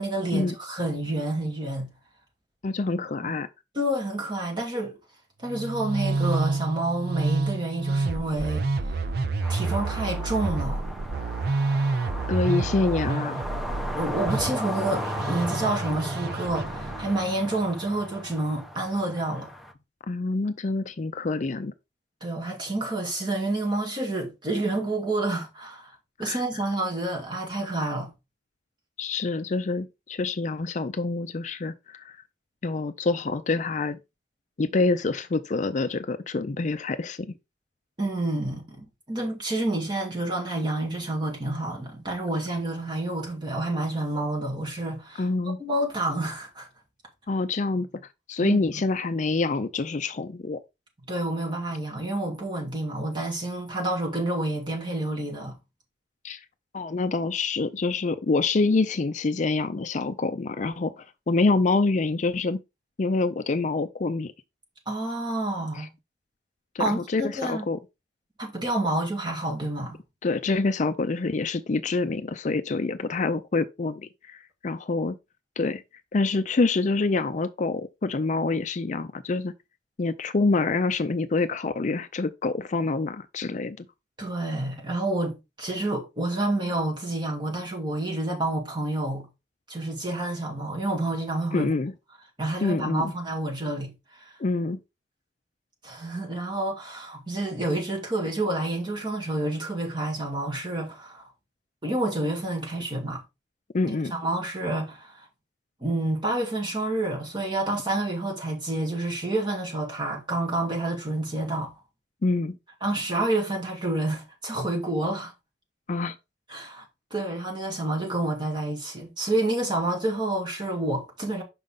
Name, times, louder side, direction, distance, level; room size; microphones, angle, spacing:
voice 1, 0.0-1.9 3.2-3.3 3.7-5.0 5.4-8.7 9.5-10.8 13.9-19.5 22.2-25.9 26.2-28.1 38.0-46.7 48.4-48.6 51.1-55.5 64.9-65.9 66.8-67.7 68.4-70.0 84.2-89.3 89.7-91.7 92.4-93.9 94.2-94.3 95.8-101.2 101.8-103.2 103.8-105.1 105.8-111.7 112.8-115.3 116.5-116.8 117.1-121.4, right 2 dB, 25° right, 2.1 m, -29 dB
voice 2, 2.6-3.5 12.3-13.4 20.1-21.7 26.2-26.4 29.0-32.2 32.6-34.0 34.6-37.3 45.2-45.6 47.3-47.9 48.3-50.6 56.2-56.4 56.7-62.6 63.0-64.3 65.7-65.9 66.7-67.8 70.2-75.2 75.6-75.8 76.1-79.5 80.0-83.9 91.5-91.9 92.6-93.1 94.4-94.8 103.7-104.1 112.2-112.6 115.9-116.2, left 3 dB, 40° left, 0.5 m, -26 dB
Musical instrument, 5.5-17.2, right 3 dB, 60° right, 0.6 m, -29 dB
sound 1, 9.4-19.7, equal, ahead, 0.7 m, -36 dB
6.2 x 5.4 x 3.7 m
head